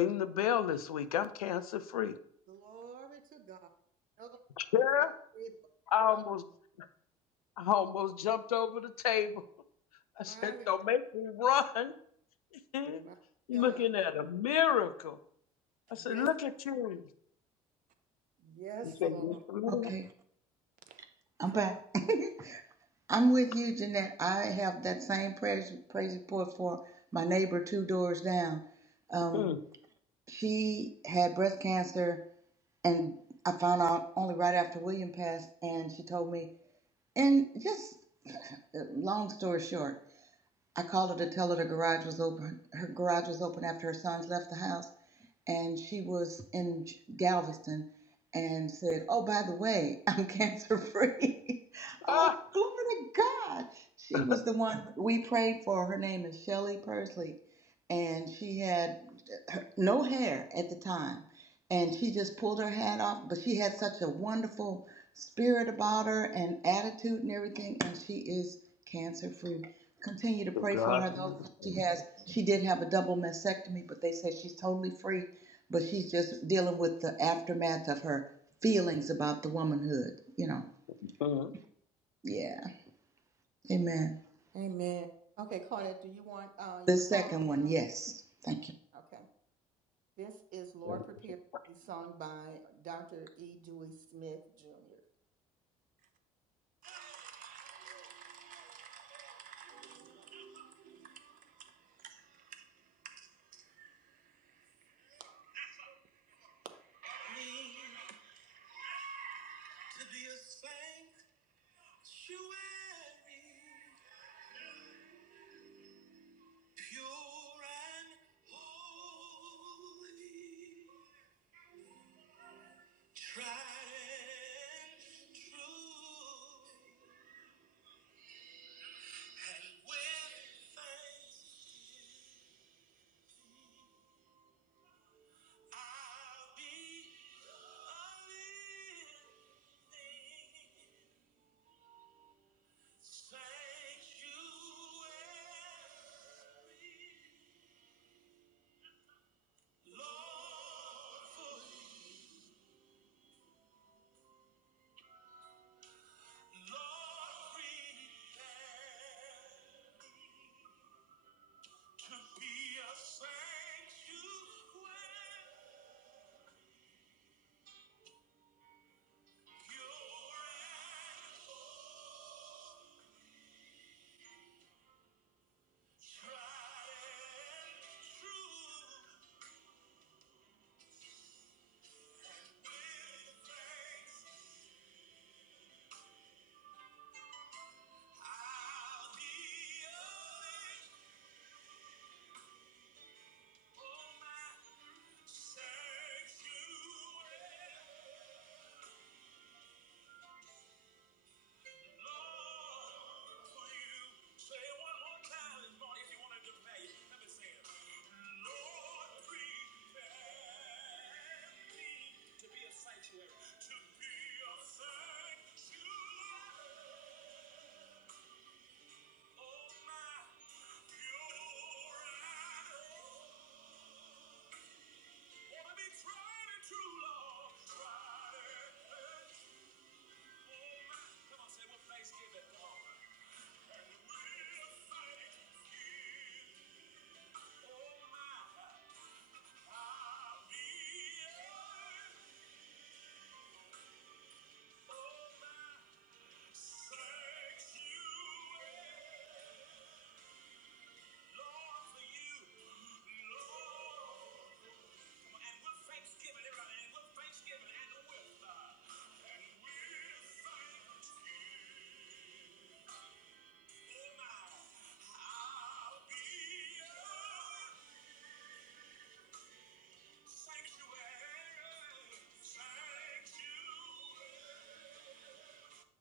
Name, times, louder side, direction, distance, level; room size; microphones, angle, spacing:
voice 1, 0.0-2.1 4.6-5.1 5.9-6.4 7.6-9.4 10.2-11.9 12.5-13.0 13.5-15.2 15.9-17.0 18.8-19.9 29.3-29.6 52.1-52.3 54.1-54.3 70.6-71.7 81.0-81.5 90.8-91.0, left 9 dB, 80° left, 0.4 m, -31 dB
voice 2, 2.5-3.7 4.2-4.3 4.7-5.0 5.3-5.5 6.1-6.2 10.2-10.7 12.8-13.2 13.5-13.9 15.9-16.3 18.4-19.4 20.9-21.0 21.4-21.6 22.0-22.1 84.5-85.1 85.4-87.7 88.9-89.3 90.2-91.4 91.7-95.0 96.8-111.2 111.6-141.1 141.7-142.5 143.0-149.2 149.8-154.5 154.8-175.1 176.0-275.8, right 8 dB, 45° right, 0.8 m, -51 dB
voice 3, 19.7-20.1 21.4-22.6 23.1-26.8 27.1-28.6 29.1-29.5 30.3-32.2 32.8-33.1 33.4-36.5 37.2-37.9 38.2-39.9 40.8-44.9 45.5-47.9 48.3-52.3 52.5-57.3 57.9-68.6 68.9-69.6 70.0-71.3 71.6-78.2 78.6-80.7 82.2-82.8 83.6-84.2 86.9-88.7, right 3 dB, 15° right, 0.6 m, -33 dB
7.6 x 3.0 x 4.6 m
figure-of-eight pair, 55°, 18 cm